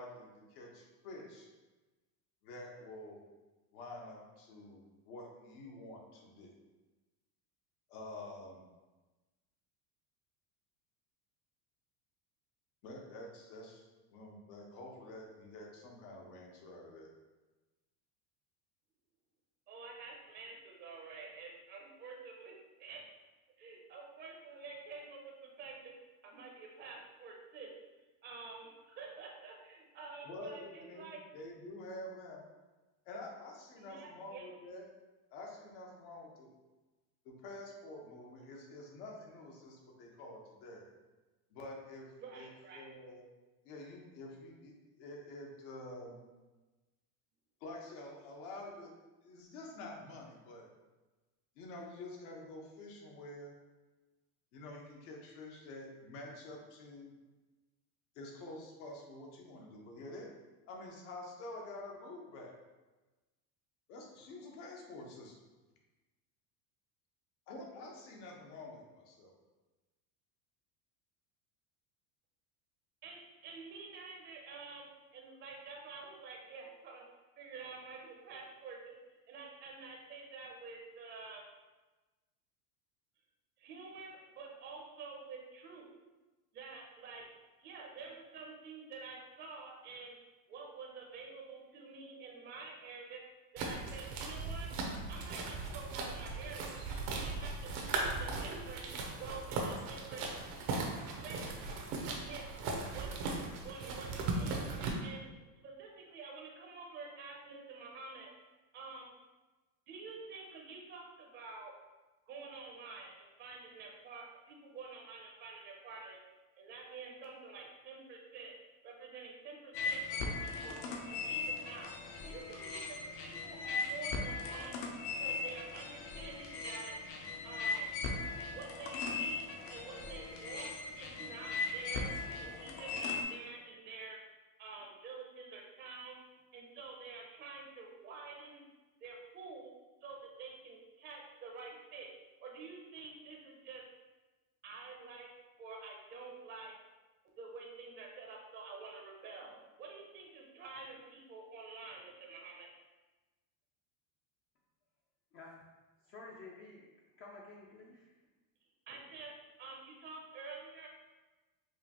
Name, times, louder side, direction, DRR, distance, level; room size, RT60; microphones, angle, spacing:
voice 1, 0.0-1.5 2.4-3.2 3.7-6.5 7.9-8.6 12.8-17.1 30.2-32.4 33.1-34.9 35.3-36.5 37.2-40.8 41.5-43.2 43.6-44.7 45.0-46.2 47.6-48.9 49.2-50.6 51.5-53.5 54.5-57.1 58.1-60.3 60.7-62.5 63.9-65.3 67.5-69.3, left 2 dB, 75° left, 0 dB, 1.1 m, -48 dB
voice 2, 19.7-22.5 22.8-23.0 23.6-25.9 26.2-27.7 28.2-31.2 33.8-34.5 42.2-42.8 73.0-74.8 75.1-77.0 77.4-79.0 79.3-81.4 83.6-85.9 86.5-87.3 87.6-90.2 90.5-93.2 93.5-94.7 95.1-96.8 97.1-98.8 99.2-100.3 101.2-101.6 102.0-102.6 102.9-103.3 103.6-104.6 105.0-105.3 105.6-108.3 108.7-109.1 109.9-111.7 112.3-116.2 116.6-118.5 118.8-120.8 121.1-121.9 122.2-124.8 125.1-127.0 127.4-127.9 128.5-129.4 129.7-132.1 132.4-134.2 134.6-136.2 136.5-138.6 139.0-139.7 140.0-143.8 144.6-145.3 145.6-146.8 147.4-152.7 158.9-160.9, right 4 dB, 25° right, 0 dB, 0.5 m, -49 dB
sound 1, 93.6-104.9, right 3 dB, 85° right, 0.9 m, -38 dB
sound 2, 119.7-133.2, left 4 dB, 60° left, 0.7 m, -39 dB
voice 3, 156.0-156.9 157.2-158.1, left 3 dB, 30° left, -2 dB, 0.4 m, -51 dB
4.8 x 2.3 x 2.9 m, 1.2 s
supercardioid pair, 135°, 46 cm